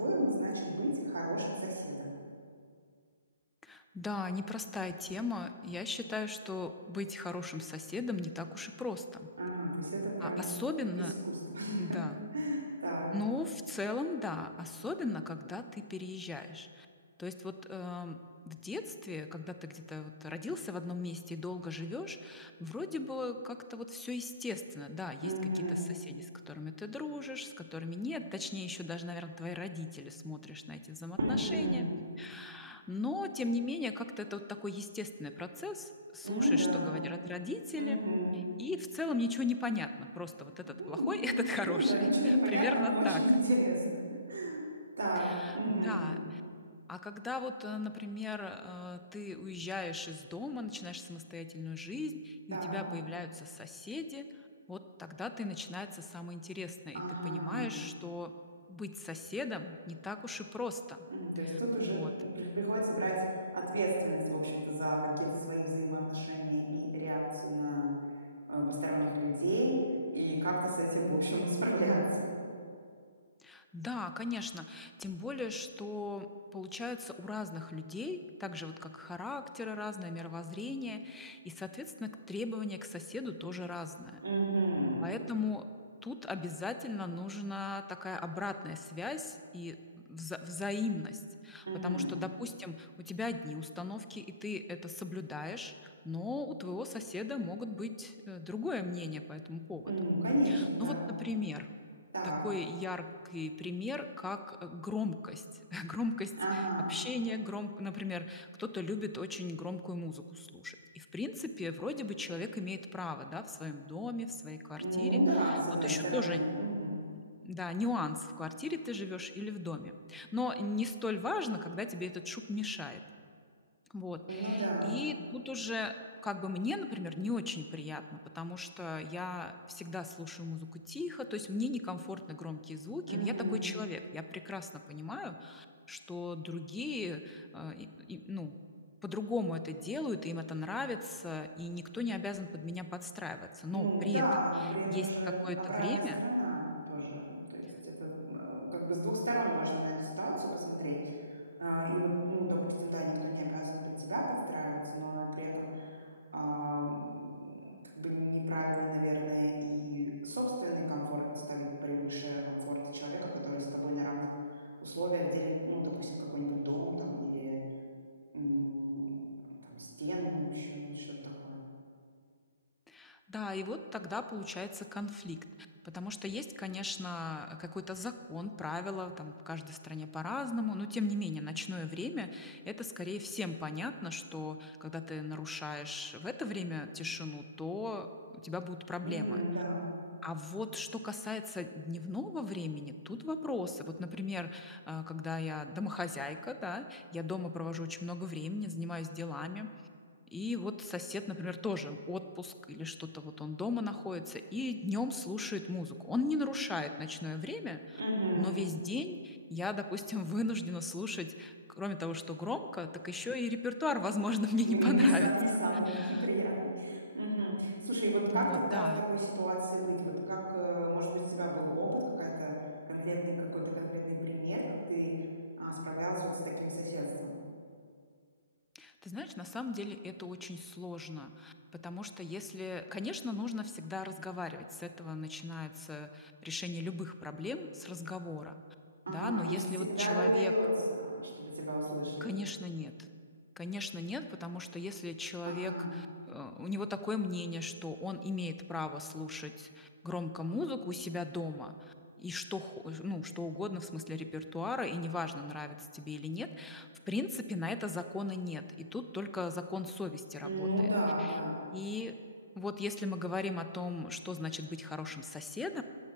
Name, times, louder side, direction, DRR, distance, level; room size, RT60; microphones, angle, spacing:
voice 1, 0.0-2.1 9.4-10.5 11.2-12.0 12.3-13.1 25.2-25.8 31.2-31.9 36.2-37.0 37.7-38.3 40.8-44.0 44.3-44.6 45.0-45.3 45.5-46.2 52.5-52.9 56.9-57.7 61.1-63.1 63.5-67.9 68.5-69.8 70.1-72.3 84.2-85.0 91.7-92.1 99.9-101.2 102.1-102.4 106.4-106.9 114.8-117.0 124.3-124.9 133.1-133.6 143.7-151.2 151.6-156.0 156.3-157.1 157.3-167.6 168.3-169.1 169.6-171.1 171.4-171.6 189.0-189.9 208.0-208.5 214.6-222.5 222.9-225.3 225.6-227.4 239.1-240.7 241.1-242.3 245.4-245.9 260.4-261.5, right 1 dB, 80° right, -4 dB, 3.2 m, -32 dB
voice 2, 3.6-9.3 10.2-11.1 11.8-12.2 13.1-16.9 17.2-31.9 32.2-38.0 38.3-42.0 42.2-43.2 45.2-46.4 46.9-54.3 54.7-58.3 58.7-61.0 61.5-61.6 61.8-62.1 73.4-76.3 76.5-84.2 85.0-85.6 86.0-89.8 90.1-99.9 100.5-101.7 102.2-105.4 105.7-115.2 115.5-116.4 117.4-123.0 123.9-125.9 126.2-138.6 139.0-144.2 144.9-146.2 172.9-175.4 175.8-188.1 188.3-189.4 190.2-199.7 200.3-208.0 208.3-215.3 215.9-216.3 218.3-219.0 228.7-238.5 239.1-240.5 242.2-243.1 243.6-260.9 261.2-261.4 261.7-262.1 262.6-265.8, left 3 dB, 5° left, 7 dB, 0.6 m, -38 dB
13.0 x 7.6 x 4.5 m, 2.1 s
figure-of-eight pair, 130°, 0 cm